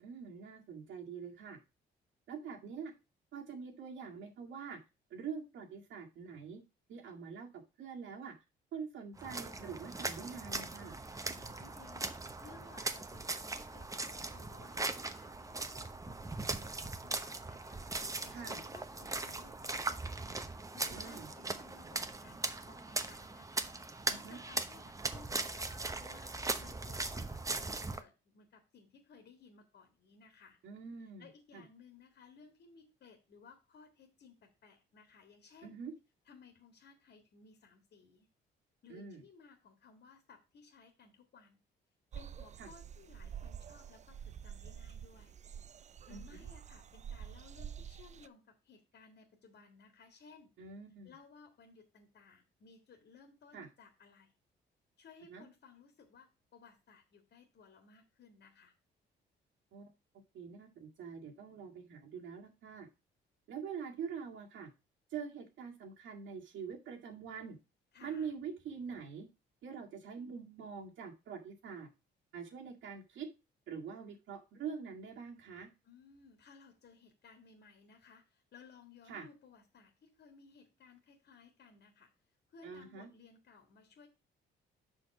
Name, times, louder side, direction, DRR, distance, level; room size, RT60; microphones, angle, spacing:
voice 1, 0.0-1.6 2.3-2.9 3.3-4.8 5.1-6.6 6.9-8.3 8.7-11.0 18.3-18.6 20.9-21.3 24.1-24.4 30.6-31.3 31.5-31.6 35.6-35.9 38.9-39.2 42.6-42.7 46.1-46.2 50.6-51.1 53.5-53.7 55.3-55.4 59.7-59.9 60.3-62.9 63.5-64.7 65.1-67.6 68.0-69.3 69.6-71.9 72.3-73.3 73.7-75.7 79.1-79.3 82.6-83.1, right 6 dB, 80° right, -3 dB, 2.1 m, -45 dB
sound 1, 9.2-28.0, right 3 dB, 15° right, 0.9 m, -39 dB
voice 2, 11.2-20.2 20.5-30.6 31.0-35.8 36.3-38.3 38.8-41.6 42.1-45.4 46.1-50.5 50.8-54.3 55.0-58.7 67.9-68.3 75.8-82.1 82.5-84.1, left 5 dB, 60° left, 6 dB, 1.9 m, -60 dB
sound 2, 42.1-48.3, right 8 dB, 35° right, 0.4 m, -48 dB
6.4 x 5.1 x 5.9 m, 0.28 s
cardioid pair, 90°, 20 cm